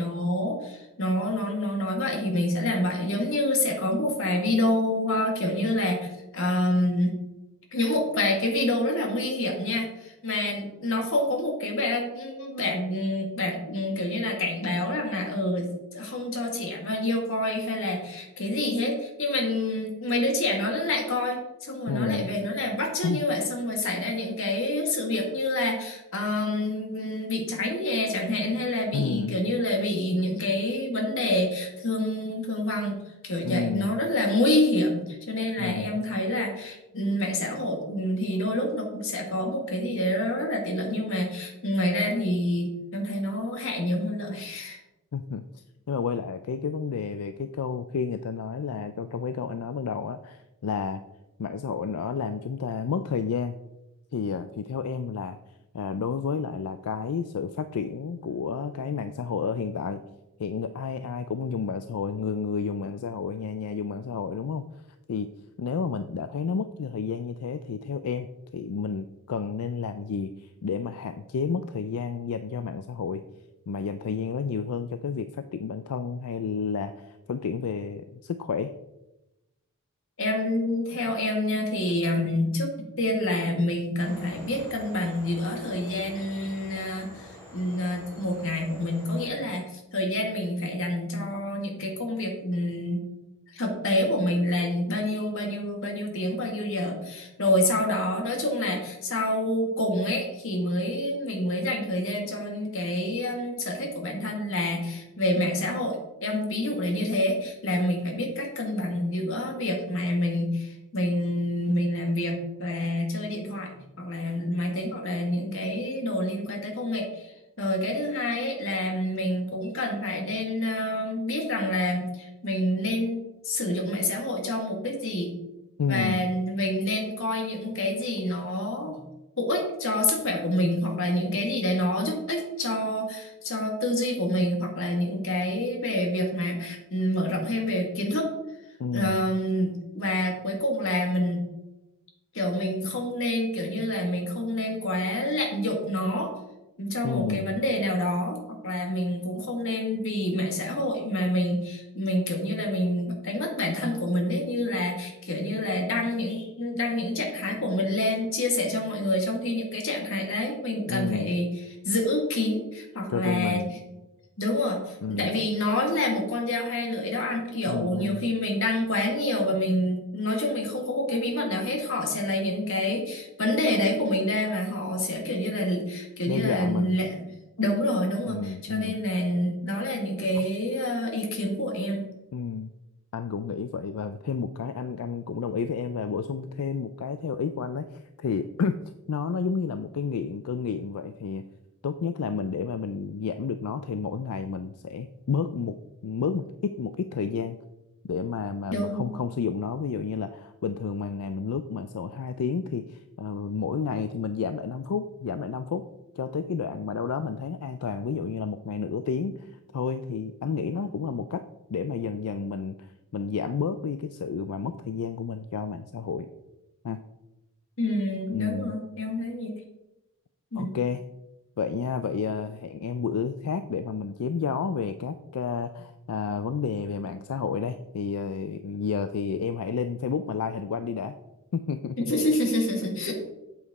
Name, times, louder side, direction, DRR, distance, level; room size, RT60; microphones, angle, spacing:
voice 1, 0.0-7.1 7.7-44.8 80.2-93.0 93.5-125.3 125.9-129.0 129.4-138.3 138.9-141.4 142.3-146.3 146.8-161.5 161.8-163.6 164.4-177.2 177.6-182.1 198.7-199.1 217.8-219.5 220.5-220.7 232.1-233.1, left 1 dB, 65° left, 2 dB, 1.9 m, -27 dB
voice 2, 21.9-22.3 23.0-23.2 28.9-29.4 33.4-34.0 35.6-36.0 45.1-51.0 51.4-53.6 54.1-55.4 55.7-60.0 60.4-64.6 65.1-65.3 65.6-68.3 68.5-73.2 73.7-78.7 125.8-126.3 138.8-139.3 147.0-147.5 160.9-161.3 163.1-163.7 165.0-165.3 167.7-168.3 176.3-177.0 178.3-179.0 182.3-182.7 183.1-187.9 188.2-188.8 189.1-191.4 191.8-195.8 196.0-197.6 198.0-205.8 206.2-211.4 211.7-216.3 216.8-217.0 218.3-218.8 220.6-221.0 221.6-231.2 231.5-232.1, left 6 dB, 90° left, 11 dB, 0.4 m, -30 dB
sound 1, 84.0-89.3, equal, 15° left, 3.6 m, -47 dB
8.2 x 7.2 x 4.1 m, 0.95 s
head